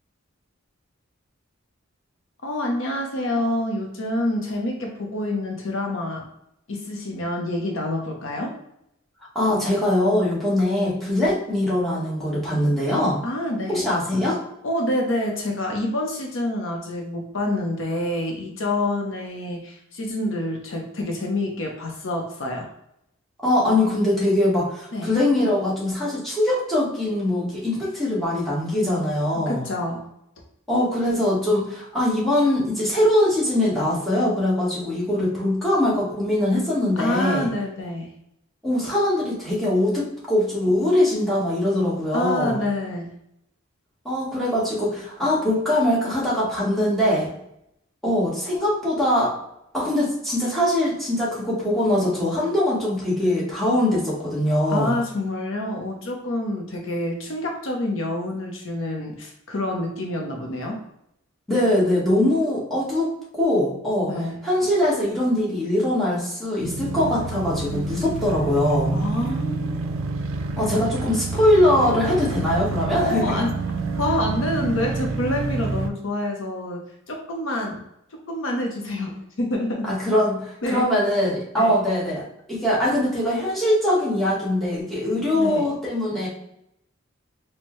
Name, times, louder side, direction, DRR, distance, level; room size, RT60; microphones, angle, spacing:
voice 1, 2.4-6.2 6.7-8.6 13.2-13.9 14.6-22.7 24.9-25.1 29.5-30.1 37.0-38.1 42.1-43.1 54.7-60.8 64.1-64.4 68.9-69.7 73.0-73.5 74.0-77.8 78.1-79.9 80.6-80.8 81.5-81.7 85.3-85.7, left 1 dB, 70° left, 1 dB, 0.7 m, -27 dB
voice 2, 9.3-13.2 13.7-14.4 23.4-29.6 30.7-37.5 38.6-42.6 44.0-47.3 48.0-49.3 49.7-54.9 61.5-64.1 64.4-68.9 70.6-73.4 79.9-86.3, left 1 dB, ahead, -8 dB, 1.3 m, -22 dB
sound 1, 66.6-75.9, right 3 dB, 70° right, 0.4 m, -28 dB
4.4 x 2.2 x 3.1 m, 0.78 s
head